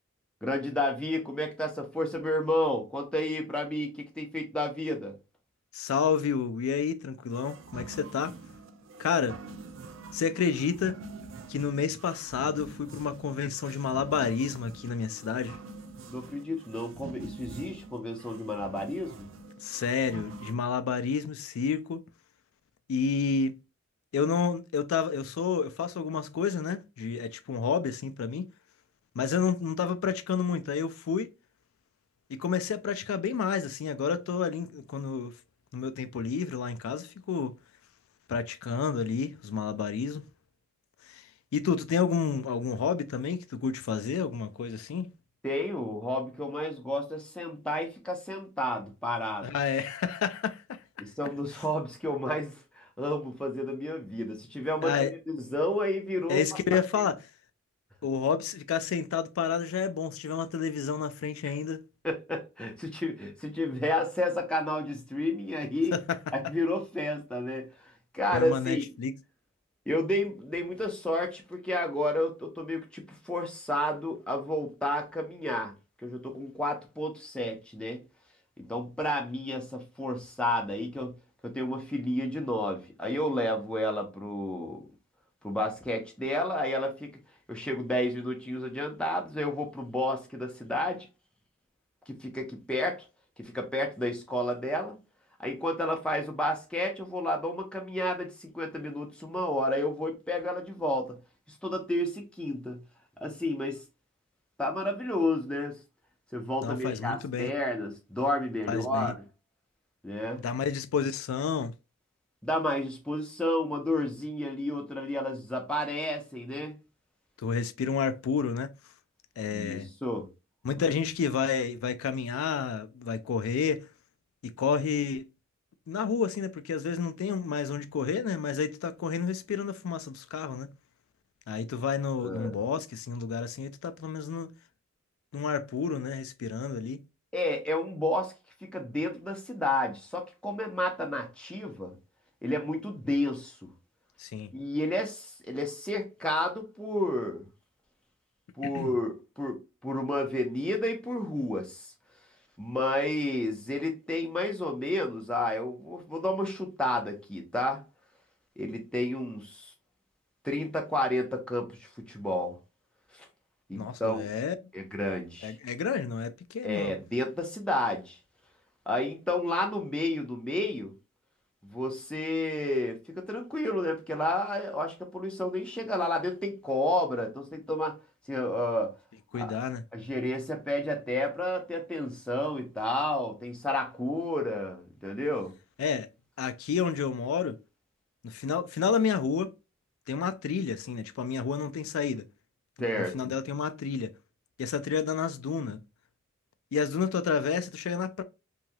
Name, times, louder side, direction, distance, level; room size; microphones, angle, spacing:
voice 1, 0.4-5.1 16.1-19.3 45.4-49.6 51.0-56.4 62.0-65.9 66.3-67.7 68.1-68.9 69.9-75.7 76.0-78.0 78.6-81.1 81.4-84.9 85.4-87.1 87.5-91.1 92.1-93.0 93.4-95.0 95.4-101.2 101.6-102.8 103.2-103.8 104.6-105.8 106.3-109.2 110.0-110.4 112.4-116.8 119.5-120.3 132.2-132.6 137.3-138.3 138.7-142.0 142.4-143.7 144.5-147.5 148.6-149.6 149.8-151.9 152.6-157.8 158.6-159.7 160.4-161.7 162.1-162.6 163.2-163.3 163.7-164.3 164.7-165.5 166.6-168.2 168.9-170.9 171.6-177.9 178.3-178.9 179.3-179.5 179.9-185.5 192.8-193.3, left 1 dB, 5° left, 0.7 m, -31 dB
voice 2, 5.7-8.3 9.0-9.4 10.1-11.0 11.5-15.6 19.6-22.0 22.9-23.6 24.1-28.5 29.2-31.3 32.3-35.3 35.7-37.5 38.3-40.2 41.1-41.2 41.5-45.1 49.4-50.8 54.8-55.1 56.3-57.2 58.0-61.8 65.9-66.2 68.3-69.1 106.6-107.5 108.7-109.1 110.4-111.7 117.4-118.7 119.4-119.9 120.6-123.9 124.4-125.3 125.9-130.7 131.5-134.5 135.3-137.0 144.2-144.5 148.6-148.9 163.7-164.5 165.4-166.9 179.3-179.8 185.8-186.1 186.4-187.6 188.2-189.5 190.1-192.3 192.8-194.1 194.6-195.8 196.7-198.2, left 6 dB, 90° left, 0.3 m, -30 dB
sound 1, 7.3-20.5, right 3 dB, 65° right, 0.4 m, -46 dB
3.1 x 2.7 x 2.2 m
head